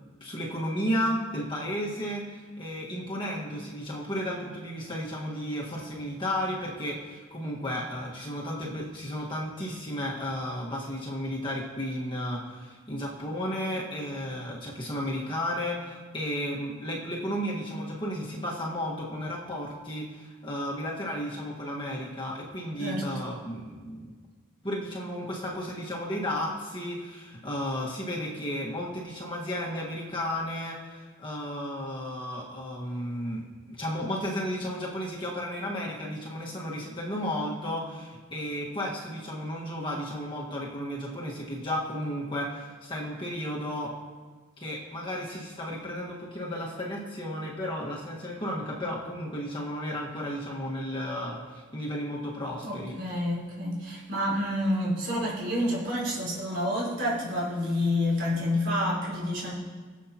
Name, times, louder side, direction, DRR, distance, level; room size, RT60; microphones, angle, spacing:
voice 1, 0.2-24.1 24.6-43.9 44.6-53.0, equal, 25° left, -4 dB, 1.5 m, -33 dB
voice 2, 52.6-59.5, left 1 dB, 65° right, -7 dB, 3.9 m, -28 dB
21.5 x 7.4 x 2.9 m, 1.4 s
head